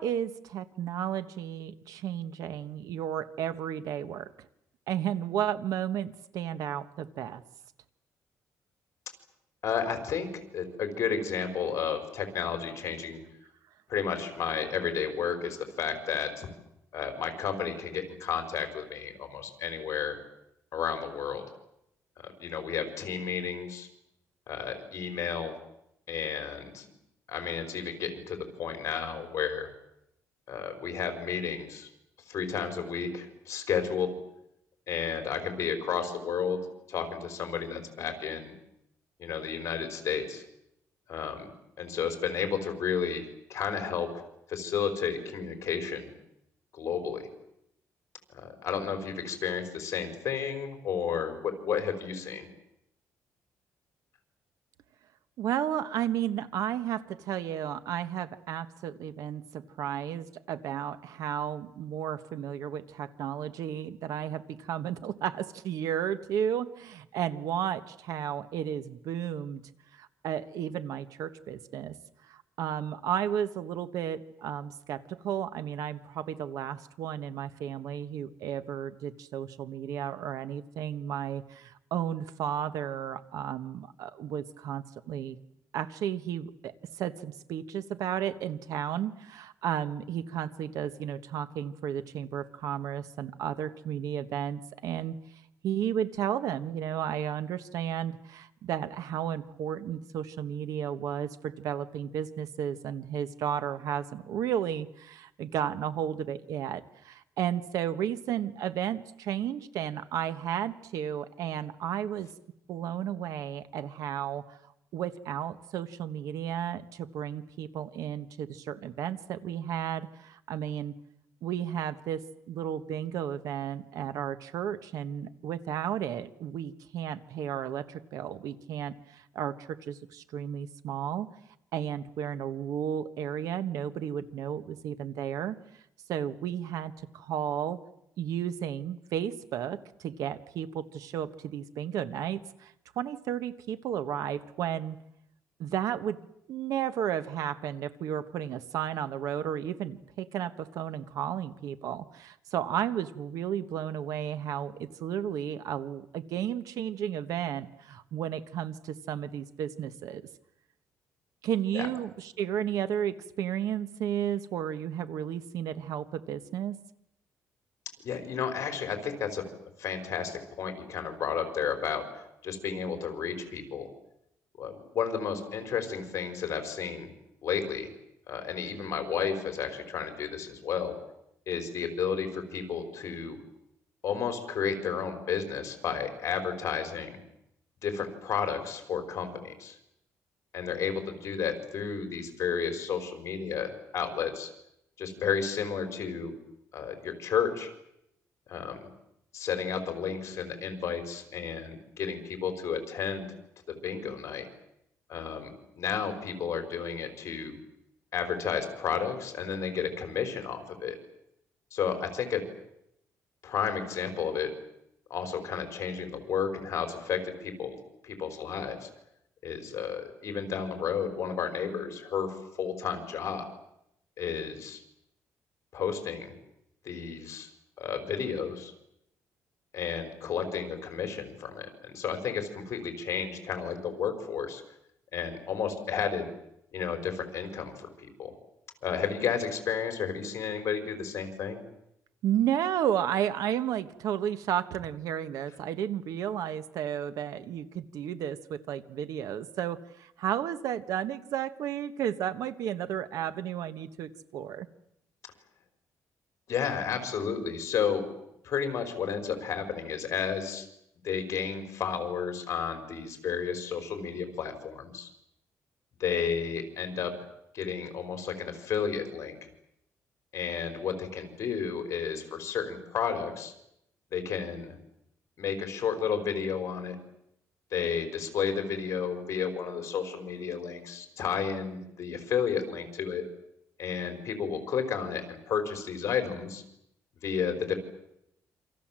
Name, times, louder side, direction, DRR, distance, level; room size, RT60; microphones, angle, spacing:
voice 1, 0.0-4.5 4.9-7.4 55.4-69.6 69.9-71.9 72.3-85.4 85.7-95.2 95.6-112.3 112.7-114.6 114.9-120.9 121.4-131.3 131.7-135.6 136.1-137.8 138.2-145.0 145.6-146.2 146.5-160.2 161.4-166.8 242.2-254.7, right 10 dB, 85° right, 12 dB, 1.4 m, -33 dB
voice 2, 9.6-13.2 13.9-16.5 16.9-20.2 20.7-21.4 22.2-23.9 24.5-25.5 26.1-26.9 27.3-29.7 30.5-31.9 32.3-34.2 34.9-38.5 39.2-40.4 41.1-41.5 41.8-46.1 46.7-47.3 48.3-52.5 161.7-161.9 168.0-169.5 169.8-172.0 172.4-173.9 174.6-177.1 177.4-177.9 178.3-180.9 181.5-183.4 184.0-187.2 187.8-189.8 190.5-194.5 195.0-196.3 196.7-197.7 198.5-198.9 199.3-203.3 203.7-204.5 205.1-207.6 208.1-211.0 211.7-212.4 213.4-214.5 215.1-217.8 218.0-218.9 219.4-223.5 224.2-224.8 225.7-226.3 226.8-227.5 227.8-228.7 229.7-234.6 235.1-236.3 236.7-238.3 238.8-241.6 256.5-258.0 258.4-260.7 261.0-265.1 266.0-267.1 267.5-269.3 270.3-273.5 274.1-274.8 275.4-277.0 277.7-283.2 283.8-286.6 287.2-287.8, left 7 dB, 55° left, 7 dB, 5.1 m, -32 dB
28.0 x 26.0 x 7.6 m, 0.81 s
cardioid pair, 165°, 6 cm